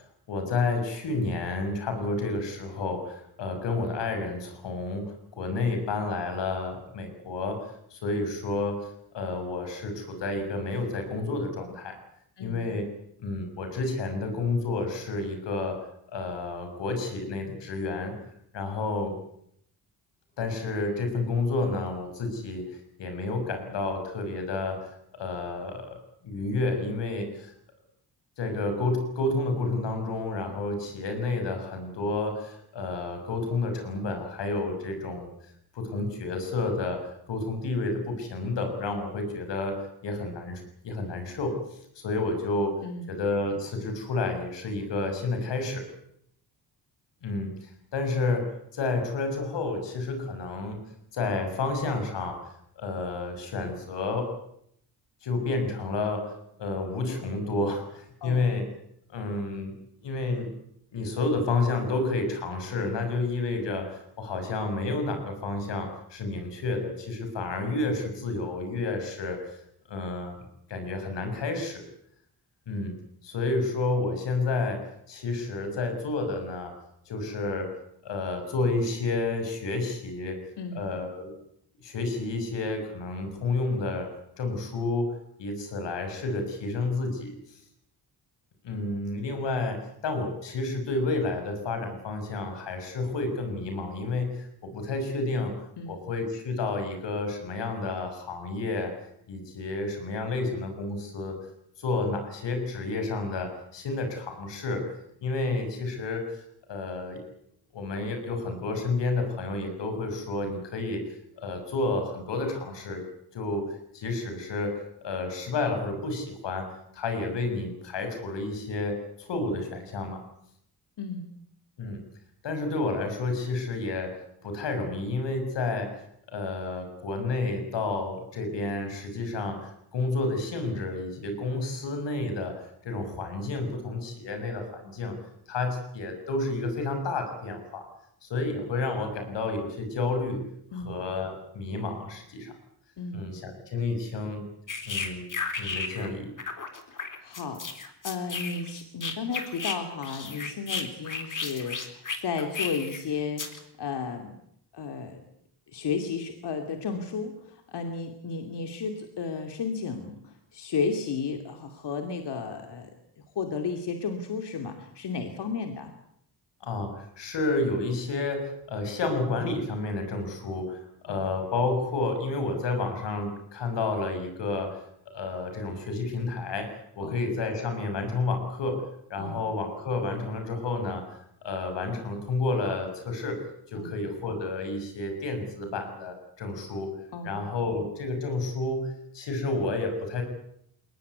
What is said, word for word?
我在去年差不多这个时候，呃，跟我的爱人从国内搬来了美国，所以说，呃，我是处在一个没有在工作的状态。因嗯。为，嗯，我之前的工作是一个，呃，国企内的职员，然后但是这份工作呢，我自己也没有感到特别地，呃，愉悦。因为这个沟沟通的过程当中，然后企业内的很多，呃，沟通的成本，还有这种不同角色的沟通地位的不平等，让我会觉得也很难也很难受。所以我就觉嗯。得辞职出来也是一个新的开始。嗯，但是在出来之后，其实可能在方向上，呃，选择就变成了，呃，无穷多。因哦。为嗯，因为你所有的方向都可以尝试，那就意味着我好像没有哪个方向是明确的，其实反而越是自由，越是，呃，感觉很难开始。嗯，所以说我现在其实在做的呢，就是，呃，做一些学习，嗯。呃，学习一些可能通用的证书，以此来试着提升自己。嗯，另外但我其实对未来的发展方向还是会更迷茫，因为我不太确定我嗯。会去到一个什么样的行业，以及什么样类型的公司，做哪些职业上的新的尝试。因为其实，呃，我们也有很多身边的朋友也都会说，你可以，呃，做很多的尝试，就即使是，呃，失败了或者不喜欢，它也为你排除了一些错误的选项嘛。嗯。嗯，但是对我来说其实也不太容易，因为在，呃，国内到这边，实际上工作的性质以及公司内的这种环境，不同企业内的环境，它也都是一个非常大的变化，所以也会让我感到有些焦虑嗯。和迷茫，实际上。嗯。嗯，想听一听，嗯，你的建议。好，呃，你你刚才提到哈，你现在已经是在做一些，呃，呃，学习是呃，的证书。呃，你你你是，呃，申请学习和和那个，呃，获得了一些证书是吗？是哪方面的？啊，是有一些，呃，项目管理上面的证书。呃，包括因为我在网上看到了一个，呃，这种学习平台，我可哦。以在上面完成网课，然哦。后网课完成了之后呢，呃，完成通过了测试，就可以哦。获得一些电子版的证书。哦。然后这个证书其实我也不太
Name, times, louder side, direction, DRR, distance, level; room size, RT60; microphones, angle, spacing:
voice 1, 0.3-8.8 9.1-12.0 12.4-12.9 13.2-15.8 16.1-18.2 18.5-19.1 20.4-24.9 25.2-26.0 26.2-27.5 28.4-35.3 35.7-41.6 41.9-42.8 43.1-45.9 47.2-50.8 51.1-52.5 52.8-54.3 55.2-56.3 56.6-58.7 59.1-59.7 60.0-60.5 60.9-69.4 69.9-70.4 70.7-71.8 72.7-72.9 73.2-76.7 77.1-77.7 78.0-80.4 80.7-81.3 81.8-84.1 84.4-87.4 88.6-95.5 95.9-98.9 99.3-101.4 101.8-104.9 105.2-106.4 106.7-107.2 107.7-111.1 111.4-113.0 113.3-120.2 121.8-122.0 122.4-125.9 126.3-135.1 135.5-137.9 138.2-140.4 140.7-142.5 143.1-144.4 144.9-145.3 145.6-146.3 166.6-174.8 175.1-178.8 179.1-181.0 181.4-187.0 187.2-190.2, left 3 dB, 90° left, 6 dB, 6.5 m, -30 dB
voice 2, 121.0-121.3 140.7-140.9 143.0-143.3 147.2-154.3 154.7-155.2 155.7-162.9 163.2-165.9 171.1-171.3 177.0-177.2 179.2-179.4 183.7-183.9 187.1-187.3, left 5 dB, 75° left, 6 dB, 2.7 m, -33 dB
sound 1, 144.7-146.1 146.4-149.8 150.0-153.0 153.4-153.6, left 5 dB, 50° left, 3.9 m, -33 dB
22.5 x 19.0 x 9.6 m, 0.71 s
cardioid pair, 95°, 42 cm